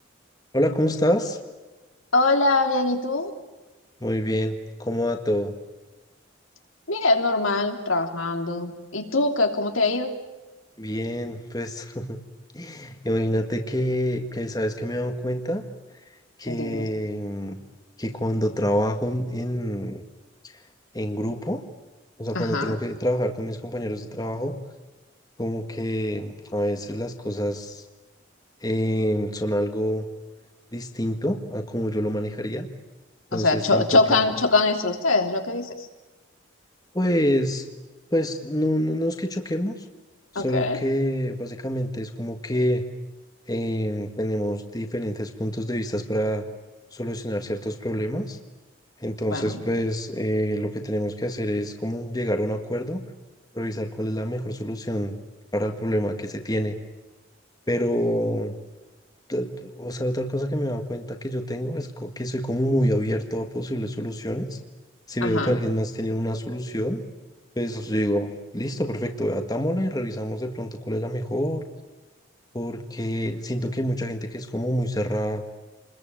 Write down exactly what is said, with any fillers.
Hola, ¿cómo estás? Hola, bien, ¿y tú? Muy bien, ¿cómo va todo? Bien, normal, trabajando. ¿Y tú, qué, cómo te ha ido? Bien, pues imagínate que, que sabes que me he dado cuenta Dime. que, que cuando trabajo en, en grupo, o sea, cuando tengo Ajá. que trabajar con mis compañeros de trabajo, como que a veces las cosas eh, son algo distinto a como yo lo manejaría. O sea, Entonces cho- siento chocan, que, chocan entre ustedes, lo que dices. Pues, pues no, no, no es que choquemos, Ok. solo que básicamente es como que eh, tenemos diferentes puntos de vista para solucionar ciertos problemas. Entonces, Bueno, pues eh, lo que tenemos que hacer es como llegar a un acuerdo, revisar cuál es la mejor solución para el problema que se tiene. Pero, t- t- o sea, otra cosa que me he dado cuenta que yo tengo es co- que soy como muy abierto a posibles soluciones. Si veo que alguien ajá. más tiene una solución, pues yo digo, listo, perfecto, atámosla y revisamos de pronto cuál es la mejor, porque siento que hay mucha gente que es como muy cerrada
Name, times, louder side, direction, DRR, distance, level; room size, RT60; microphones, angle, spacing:
voice 1, 0.5-1.4 4.0-4.5 4.8-5.5 10.8-12.2 12.5-15.6 16.4-17.6 18.0-20.0 20.4-20.5 20.9-21.6 22.2-24.6 25.4-27.8 28.6-30.0 30.7-32.7 33.3-33.8 34.1-34.2 36.9-37.7 38.1-39.8 40.3-42.8 43.5-46.4 46.9-48.4 49.0-53.0 53.5-55.1 55.5-56.8 57.7-58.5 59.3-64.6 65.1-67.0 67.6-71.6 72.5-75.4, equal, 20° left, 5 dB, 1.7 m, -27 dB
voice 2, 2.1-3.3 6.9-10.1 16.5-16.9 22.3-22.8 33.3-35.9 40.3-40.8 49.3-49.6 65.2-65.6, left 3 dB, 85° left, 4 dB, 3.2 m, -23 dB
28.5 x 21.5 x 9.0 m, 1.2 s
head